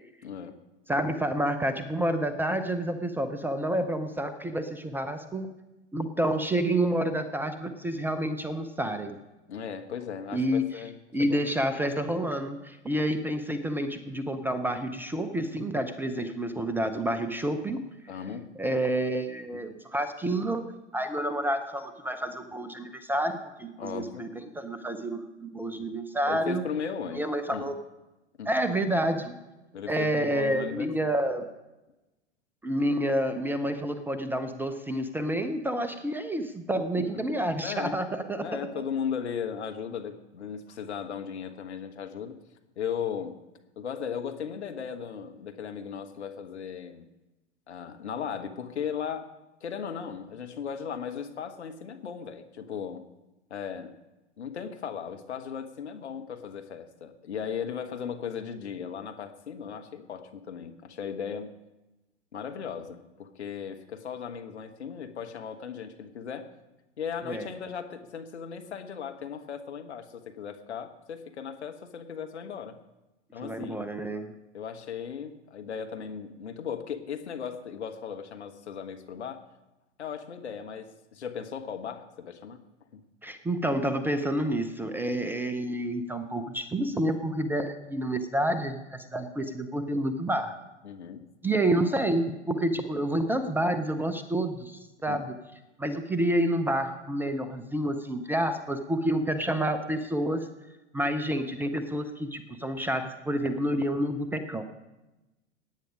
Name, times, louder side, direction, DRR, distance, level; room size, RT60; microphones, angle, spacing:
voice 1, 0.2-0.6 9.5-11.4 18.1-18.5 19.5-19.6 23.8-24.3 25.8-25.9 26.3-27.2 27.5-27.7 28.4-28.5 29.7-31.2 37.0-37.3 37.6-38.0 38.4-42.3 42.8-43.4 43.8-47.1 47.7-49.3 49.6-53.0 53.5-54.0 54.4-61.5 62.3-66.5 67.0-72.8 73.3-73.8 74.5-79.4 80.0-82.6 82.9-83.0 90.8-91.3 95.1-95.2, left 7 dB, 65° left, 6 dB, 1.4 m, -37 dB
voice 2, 0.9-5.5 5.9-9.2 10.3-10.6 11.1-17.8 18.6-20.6 20.9-26.6 27.1-27.7 28.5-29.3 29.9-31.4 32.6-38.4 38.7-38.8 67.3-67.5 73.4-74.3 83.2-90.6 91.4-95.3 95.8-100.5 100.9-104.6, right 1 dB, 5° right, 9 dB, 0.6 m, -29 dB
17.0 x 9.1 x 5.1 m, 1.0 s
figure-of-eight pair, 100°, 36 cm